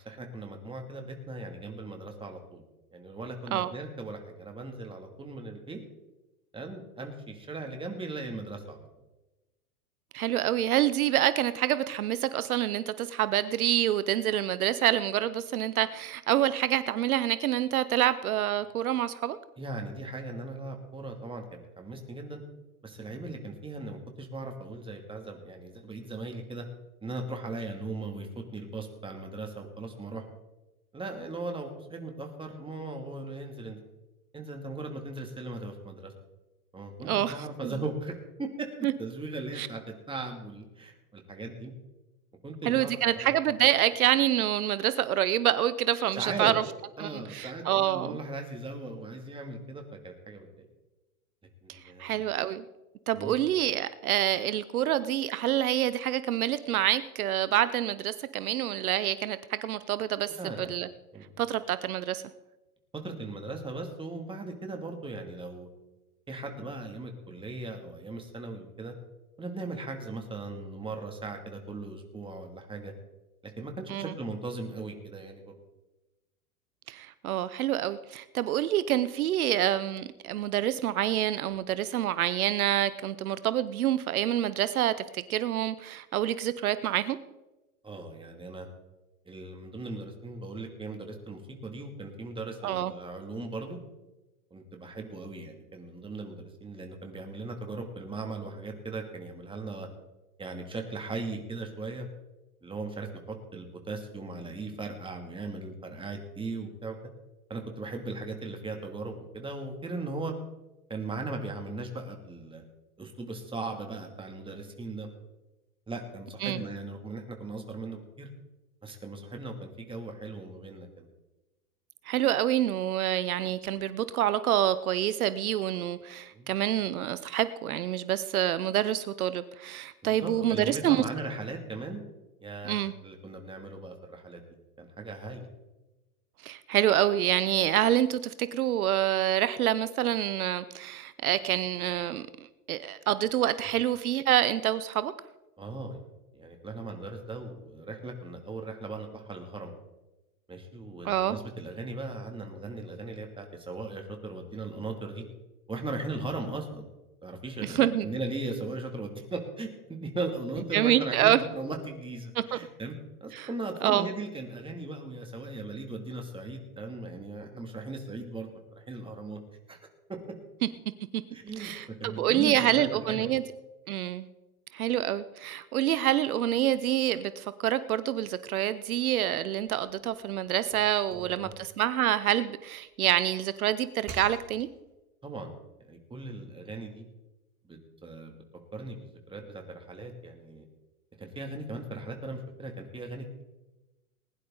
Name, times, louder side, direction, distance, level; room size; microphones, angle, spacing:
voice 1, 0.0-2.6 2.9-5.8 6.5-8.9 19.6-22.4 22.8-26.6 27.0-30.2 30.9-33.8 34.3-36.1 36.7-38.1 38.4-38.7 39.0-41.7 42.4-43.3 46.1-46.6 47.0-50.7 51.6-52.2 53.1-53.3 60.4-60.7 61.1-61.3 62.9-65.7 66.3-68.9 69.4-72.9 73.4-75.5 87.8-88.7 89.3-93.8 94.5-99.9 100.4-102.1 102.6-107.0 107.5-110.3 110.9-112.6 113.0-115.1 115.9-118.3 118.8-121.1 126.3-126.5 130.0-132.0 132.4-134.4 134.8-135.5 145.6-146.0 146.3-149.7 150.5-155.2 155.7-156.9 157.2-162.9 163.2-168.5 168.8-169.4 169.7-169.8 170.1-170.2 171.3-171.7 172.0-173.3 181.1-181.5 185.2-185.5 185.8-187.0 187.6-188.4 188.7-190.6 191.2-193.4, right 2 dB, 10° right, 2.5 m, -38 dB
voice 2, 10.1-19.4 37.0-37.7 38.8-38.9 39.6-39.7 42.6-46.6 47.0-48.2 51.7-52.6 53.1-60.9 61.4-62.2 73.9-74.1 76.9-87.2 92.6-92.9 116.4-116.6 122.1-131.0 132.6-132.9 136.4-142.2 142.7-145.1 151.0-151.4 157.6-158.1 160.7-161.4 162.5-162.6 163.3-163.5 163.8-164.1 171.6-173.4 173.9-174.3 174.7-184.7, right 12 dB, 70° right, 0.8 m, -27 dB
sound 1, 179.6-182.7 183.2-185.0, right 5 dB, 35° right, 2.6 m, -49 dB
20.0 x 10.5 x 3.9 m
hypercardioid pair, 110°, 44 cm